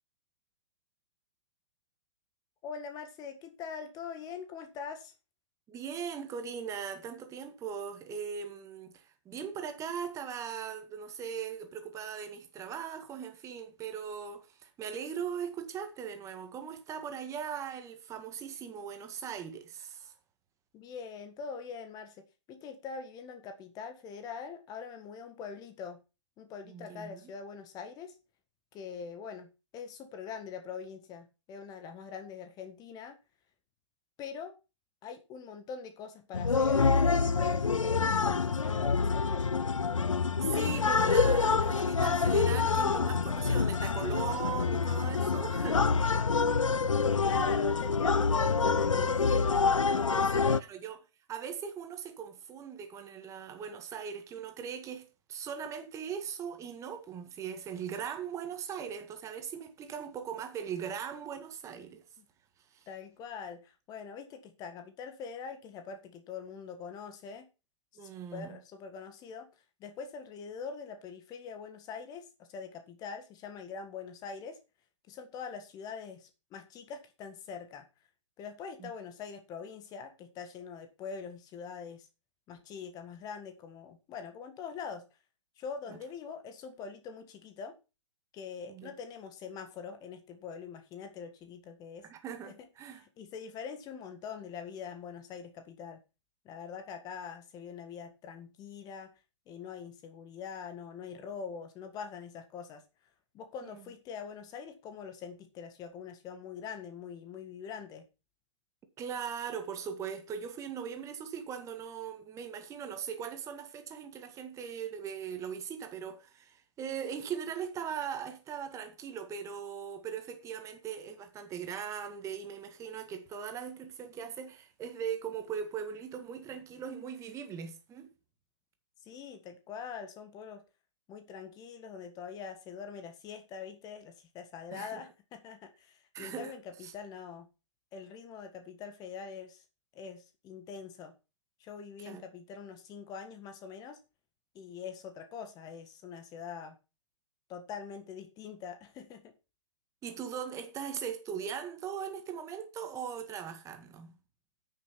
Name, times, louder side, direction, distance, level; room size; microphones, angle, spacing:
voice 1, 2.6-5.1 20.7-26.0 26.4-28.2 28.7-33.2 34.2-34.5 35.0-39.5 47.2-49.5 49.8-50.6 62.2-62.3 62.9-67.5 68.0-69.5 69.8-74.6 75.1-77.8 78.4-82.1 82.5-85.0 85.6-87.7 88.3-92.1 92.5-92.6 92.9-96.0 96.4-99.1 99.5-102.8 103.3-108.0 129.0-130.6 131.1-137.5 137.9-139.6 139.9-141.1 141.6-144.0 144.5-146.7 147.5-149.3, left 6 dB, 25° left, 1.7 m, -43 dB
voice 2, 5.7-20.1 26.7-27.2 40.4-46.2 50.0-51.0 51.3-62.0 62.7-62.8 68.0-68.6 78.8-78.9 85.9-86.0 88.7-88.9 92.0-93.0 103.7-103.8 109.0-128.1 134.7-135.0 136.1-136.5 136.8-136.9 142.1-142.2 150.0-154.1, right 7 dB, 20° right, 1.9 m, -39 dB
sound 1, 36.3-50.6, left 5 dB, 85° left, 0.6 m, -27 dB
9.2 x 6.7 x 6.0 m
figure-of-eight pair, 120°, 16 cm